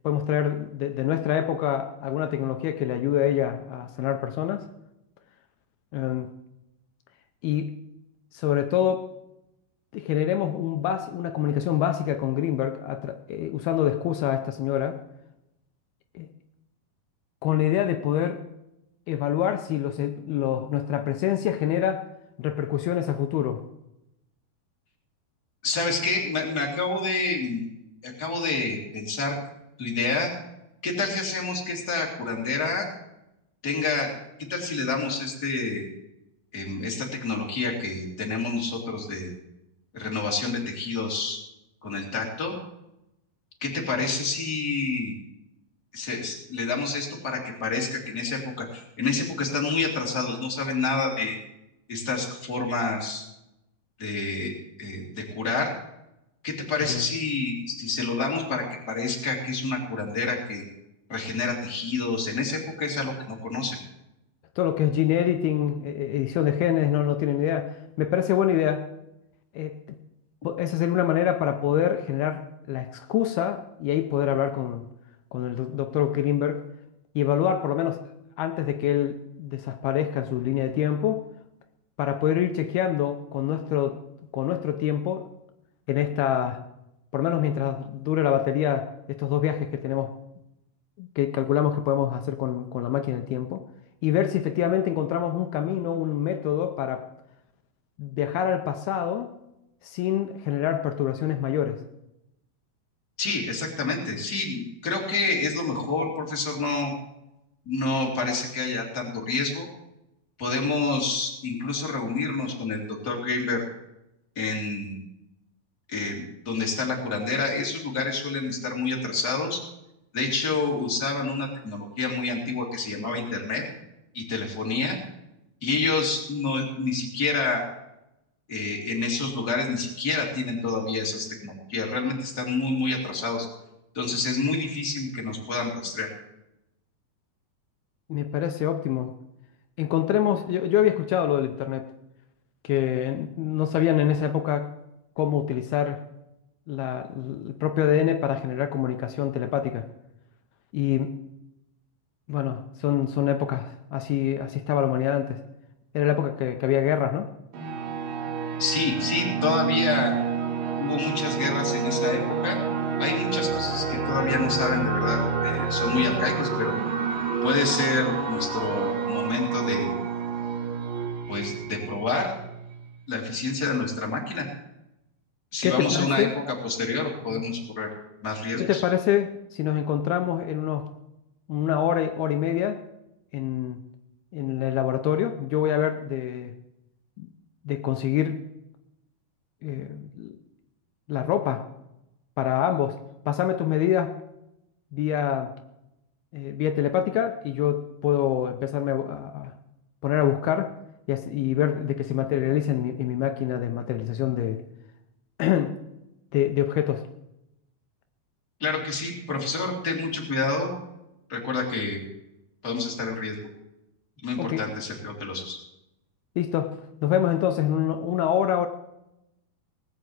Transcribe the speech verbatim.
podemos traer de, de nuestra época alguna tecnología que le ayude a ella a sanar personas. Um, y sobre todo, generemos un base, una comunicación básica con Greenberg, eh, usando de excusa a esta señora, eh, con la idea de poder evaluar si los, los, nuestra presencia genera repercusiones a futuro. ¿Sabes qué? Me, me acabo de, acabo de pensar tu idea. ¿Qué tal si hacemos que esta curandera tenga, qué tal si le damos este, eh, esta tecnología que tenemos nosotros de renovación de tejidos con el tacto? ¿Qué te parece si se, le damos esto para que parezca que en esa época, en esa época están muy atrasados, no saben nada de estas formas de, de, de curar? ¿Qué te parece si, si se lo damos para que parezca que es una curandera que regenera tejidos? En esa época es algo que no conocen. Todo lo que es gene editing, edición de genes, no, no tienen idea. Me parece buena idea. Eh, esa sería una manera para poder generar la excusa y ahí poder hablar con, con el doctor Greenberg y evaluar, por lo menos antes de que él desaparezca en su línea de tiempo, para poder ir chequeando con nuestro, con nuestro tiempo en esta, por lo menos mientras dure la batería de estos dos viajes que tenemos, que calculamos que podemos hacer con, con la máquina del tiempo, y ver si efectivamente encontramos un camino, un método para viajar al pasado sin generar perturbaciones mayores. Sí, exactamente. Sí, creo que es lo mejor, profesor. No, no parece que haya tanto riesgo. Podemos incluso reunirnos con el doctor Greenberg en eh, donde está la curandera. Esos lugares suelen estar muy atrasados. De hecho, usaban una tecnología muy antigua que se llamaba Internet y telefonía, y ellos no, ni siquiera eh, en esos lugares ni siquiera tienen todavía esas tecnologías. Realmente están muy, muy atrasados. Entonces es muy difícil que nos puedan rastrear. Me parece óptimo. Encontremos, yo, yo había escuchado lo del Internet, que no sabían en esa época cómo utilizar la, el propio A D N para generar comunicación telepática. Y bueno, son, son épocas, así, así estaba la humanidad antes. Era la época que, que había guerras, ¿no? Sí, sí, todavía hubo muchas guerras en esa época. Hay muchas cosas que todavía no saben, de verdad, eh, son muy arcaicos, pero puede ser nuestro momento de, pues, de probar la eficiencia de nuestra máquina. Si vamos a una época posterior, podemos correr más riesgos. ¿Qué te parece si nos encontramos en unos, una hora, hora y media en, en el laboratorio? Yo voy a ver de, de conseguir eh, la ropa para ambos. Pásame tus medidas vía, eh, vía telepática y yo puedo empezarme a, a poner a buscar y, y ver de que se materialicen en mi, en mi máquina de materialización de, de, de objetos. Claro que sí, profesor, ten mucho cuidado. Recuerda que podemos estar en riesgo. Es muy importante okay. ser cautelosos. Listo, nos vemos entonces en una hora.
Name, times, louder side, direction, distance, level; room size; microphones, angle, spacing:
voice 1, 0.0-4.7 5.9-6.3 7.4-7.7 8.3-9.1 9.9-15.0 16.2-16.3 17.4-18.4 19.1-22.1 22.4-23.6 56.8-57.1 64.6-68.9 69.6-69.8 70.4-74.9 75.3-76.6 77.2-78.0 78.4-81.3 82.0-84.0 84.3-85.3 85.9-86.6 87.1-90.1 91.0-93.6 94.0-97.0 98.0-99.3 99.8-101.8 138.1-139.1 139.8-141.9 142.6-144.7 145.2-146.0 146.7-149.9 150.7-151.2 152.3-155.4 155.9-157.3 175.6-176.3 177.3-177.4 178.6-180.9 181.5-182.8 183.3-183.8 184.3-186.5 187.2-187.3 187.7-188.4 189.6-190.4 191.1-191.6 192.4-193.0 193.3-194.2 194.9-195.5 196.3-199.5 200.0-200.8 201.1-204.6 205.4-205.8 206.3-207.1 214.4-214.7 216.4-218.7, left 11 dB, 80° left, 2.6 m, -25 dB
voice 2, 25.6-27.7 28.0-29.4 29.8-30.3 30.8-32.9 33.6-34.1 34.5-35.8 36.5-39.3 39.9-41.4 41.8-42.5 43.6-45.2 45.9-51.4 51.9-53.2 54.0-55.7 56.4-60.6 61.1-63.8 103.2-106.9 107.6-109.7 110.4-113.6 114.3-115.0 115.9-119.6 120.1-123.6 124.1-125.0 125.6-127.6 128.5-133.5 133.9-136.1 158.6-160.2 160.8-162.6 163.0-166.8 167.4-170.0 171.3-172.3 173.1-174.5 175.5-177.9 178.2-178.8 208.6-210.7 211.3-212.0 212.6-213.4 214.2-215.6, left 4 dB, 25° left, 3.0 m, -28 dB
sound 1, 157.5-172.9, right 5 dB, 65° right, 3.3 m, -28 dB
19.0 x 7.2 x 8.0 m
omnidirectional pair, 4.5 m